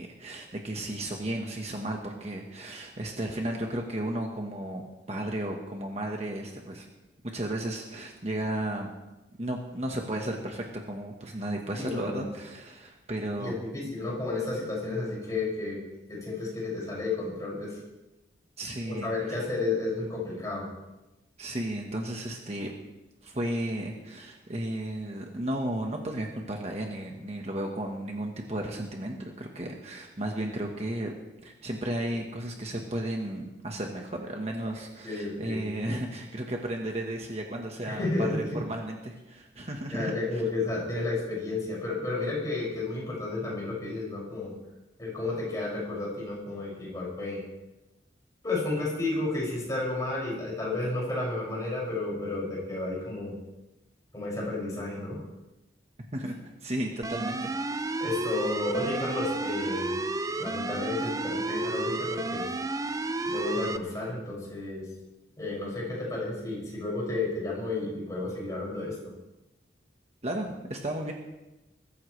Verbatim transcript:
de que si hizo bien o si hizo mal, porque este, al final yo creo que uno como padre o como madre, este, pues muchas veces llega, no, no se puede ser perfecto como pues nadie puede serlo, ¿verdad? Y es Pero difícil, ¿no? Como en estas situaciones así que, que, que sientes que se te sale de control, pues, o sí, saber qué hacer es, es muy complicado. sí, entonces este fue, eh, no, no podría culparla a ella ni, ni lo veo con ningún tipo de resentimiento. Yo creo que más bien creo que siempre hay cosas que se pueden hacer mejor. Al menos Sí, sí. eh, creo que aprenderé de eso ya cuando sea padre formalmente. Ya, ya como que esa- tiene la experiencia, pero, pero mira que, que es muy importante también lo que dices, ¿no? Como el cómo te queda el recuerdo a ti, ¿no? Como de que igual fue, pues fue un castigo, que hiciste algo mal y, ta- tal vez no fue la mejor manera, pero, pero te quedó ahí como, como ese aprendizaje, ¿no? Sí, totalmente. Esto, oye, Carlos, eh, lamentablemente te tengo que dejar ahorita porque debo ir a almorzar, entonces, eh, no sé qué te parece si, si luego te, te llamo y, y podemos seguir hablando de esto. Claro, está muy bien.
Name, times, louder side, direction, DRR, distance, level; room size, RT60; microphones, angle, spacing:
voice 1, 0.0-6.9 7.3-8.9 9.4-13.6 18.6-19.5 21.4-22.7 23.2-31.1 31.4-40.4 56.1-57.5 70.2-71.1, right 1 dB, 35° right, 1 dB, 1.4 m, -34 dB
voice 2, 11.7-12.3 13.4-15.8 16.1-17.8 18.8-20.7 35.0-35.6 37.9-38.6 39.9-44.5 45.0-47.4 48.4-53.3 54.1-55.2 58.0-59.9 60.4-62.5 63.2-64.8 65.4-68.9, left 2 dB, 20° left, -5 dB, 6.3 m, -32 dB
sound 1, 57.0-63.8, right 2 dB, 20° right, 0.4 m, -31 dB
21.5 x 14.5 x 3.3 m, 1.0 s
head